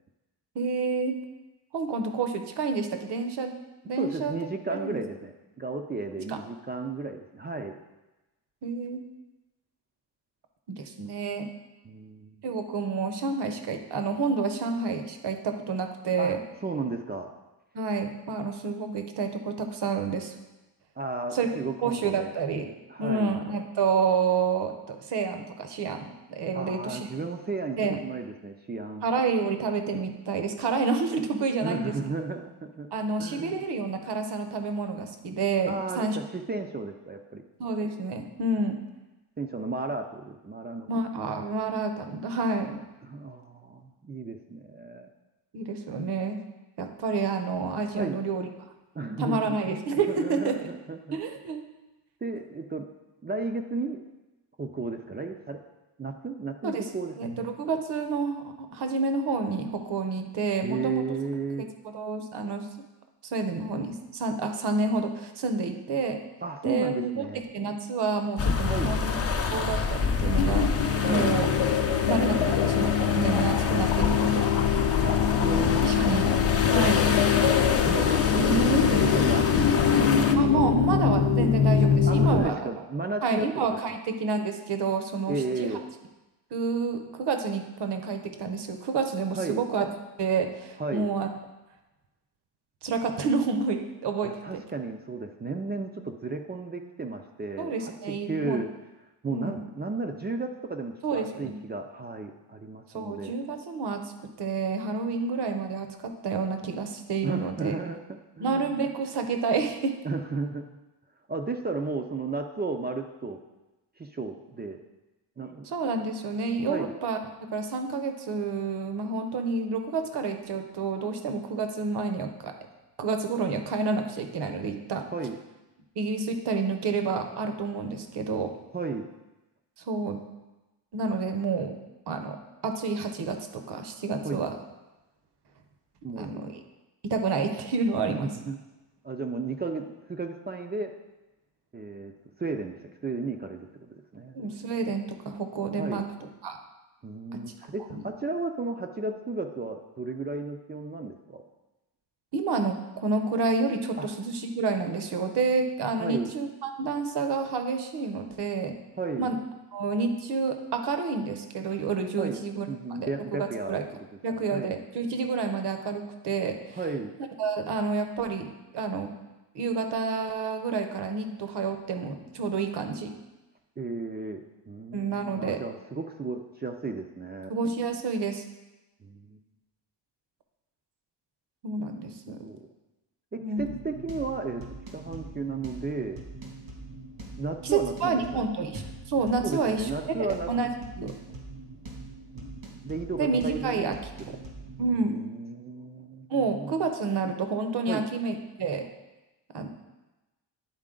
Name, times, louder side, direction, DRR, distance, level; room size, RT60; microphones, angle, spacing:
voice 1, 0.5-1.2 1.7-3.5 3.9-4.4 4.7-5.0 6.3-6.4 8.6-9.0 10.7-11.5 12.4-16.4 17.7-20.4 21.3-21.6 21.8-22.7 23.0-27.1 27.8-28.0 29.0-31.9 32.9-36.2 37.6-38.8 40.9-42.8 45.5-46.4 46.8-48.5 49.2-50.7 51.1-51.6 56.6-61.0 61.8-62.7 63.2-66.2 66.6-67.3 67.5-69.2 69.5-71.5 72.1-75.0 75.8-76.3 76.7-77.1 80.4-82.7 83.2-85.8 86.5-89.9 90.2-91.3 92.8-94.6 97.6-98.6 99.3-99.7 101.0-101.6 102.9-107.7 108.4-110.0 115.7-117.2 117.5-122.5 123.0-125.1 126.0-128.5 129.9-130.2 130.9-131.8 132.1-132.4 132.6-134.5 136.2-136.6 137.0-138.3 144.3-146.6 147.3-147.4 147.9-148.0 152.3-158.7 159.2-159.4 159.7-163.9 164.2-166.8 167.4-169.1 169.5-173.1 174.9-175.6 177.5-178.4 181.6-182.5 183.4-183.8 187.6-188.8 189.1-190.1 190.5-191.2 193.2-194.0 194.3-194.4 194.8-195.2 196.3-198.9 199.5-199.7, right 4 dB, 65° right, 6 dB, 0.8 m, -29 dB
voice 2, 4.0-7.7 11.9-12.4 16.2-16.3 16.6-17.3 21.0-22.3 22.9-23.4 26.5-29.1 31.6-32.9 33.2-33.6 35.7-37.4 39.4-40.9 43.0-45.1 48.0-48.2 48.9-49.6 50.1-51.2 52.2-52.9 53.2-54.0 54.6-55.6 56.0-57.1 60.6-61.7 66.4-67.5 68.6-68.9 71.0-71.3 75.0-76.2 77.4-77.5 77.9-81.0 81.4-81.5 82.1-83.7 85.3-85.8 89.3-89.6 90.8-91.1 94.2-98.7 99.2-103.3 107.2-108.8 110.0-110.8 111.3-113.4 114.0-114.8 115.4-115.7 116.6-116.9 125.1-125.4 128.7-129.1 134.2-134.4 136.0-136.5 138.0-138.6 139.0-140.9 141.7-142.1 142.4-144.4 145.8-146.0 147.0-151.4 154.0-154.1 156.0-156.3 159.0-159.3 162.2-162.4 162.7-163.8 164.5-164.7 166.8-167.1 173.8-177.5 179.0-179.4 182.3-182.6 183.3-184.6 184.9-186.2 187.4-188.4 189.4-190.5 192.3-192.4 192.8-193.9 194.9-196.8 197.9-198.1, right 3 dB, 25° right, 5 dB, 0.3 m, -34 dB
sound 1, 68.4-80.4, left 5 dB, 35° left, 0.5 m, -28 dB
sound 2, 70.1-82.4, left 8 dB, 85° left, 0.6 m, -23 dB
sound 3, 183.6-194.9, right 2 dB, 85° right, 1.9 m, -43 dB
11.0 x 4.2 x 3.7 m, 1.1 s
wide cardioid pair, 140°, 44 cm